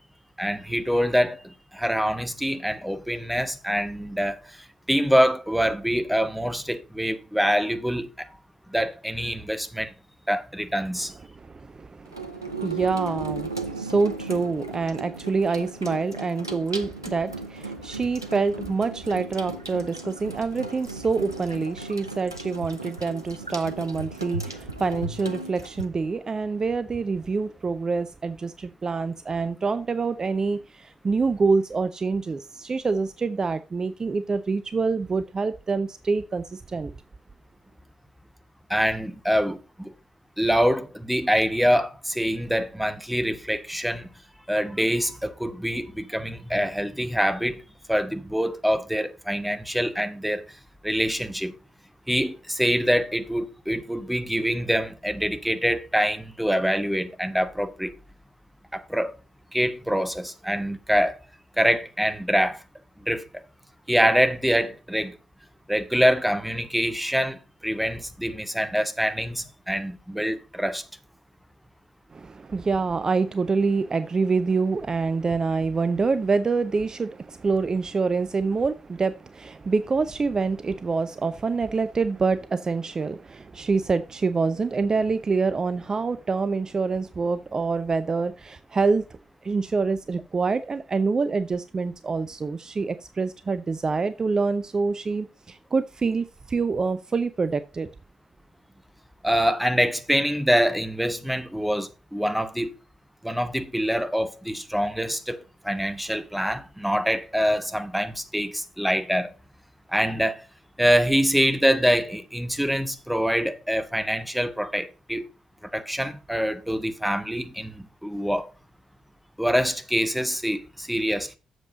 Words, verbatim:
and he told that her honesty and openness and uh, teamwork were be a most way valuable that any investment uh, returns. Yeah, so true. And actually, I smiled and told that she felt much lighter after discussing everything so openly. She said she wanted them to start a monthly financial reflection day and where they reviewed progress, adjusted plans, and talked about any new goals or changes. She suggested that making it a ritual would help them stay consistent. And uh, loud the idea saying that monthly reflection uh, days uh, could be becoming a healthy habit for the both of their financial and their relationship. He said that it would it would be giving them a dedicated time to evaluate and appropriate appropriate process and co- correct and draft drift. He added that reg- regular communication prevents the misunderstandings and build trust. Yeah, I totally agree with you. And then I wondered whether they should explore insurance in more depth because she went it was often neglected but essential. She said she wasn't entirely clear on how term insurance worked or whether health insurance required an annual adjustments also. She expressed her desire to learn so she could feel few, uh, fully protected. Uh, and explaining the investment was one of the one of the pillar of the strongest financial plan not at uh, sometimes takes lighter. And uh, he said that the i- insurance provide a financial protective protection uh, to the family in wo- worst cases se- serious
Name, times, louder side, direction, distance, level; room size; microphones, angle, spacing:
voice 1, 0.4-4.6 4.9-8.3 8.7-9.9 10.3-11.1 38.7-39.9 40.4-44.1 44.5-47.6 47.9-50.4 50.8-51.5 52.1-57.9 58.7-59.1 59.5-61.2 61.6-62.6 63.1-63.2 63.9-65.2 65.7-67.4 67.6-70.8 99.2-102.7 103.2-105.4 105.6-109.3 109.9-110.4 110.8-115.2 115.7-118.5 119.4-121.4, equal, ahead, 1.2 m, -25 dB
voice 2, 11.4-36.9 72.1-97.9, right 4 dB, 30° right, 0.5 m, -26 dB
Water tap faucet / Sink (filling or washing), 12.1-25.9, right 2 dB, 90° right, 0.5 m, -36 dB
8.1 x 7.2 x 4.0 m
figure-of-eight pair, 40°, 2 cm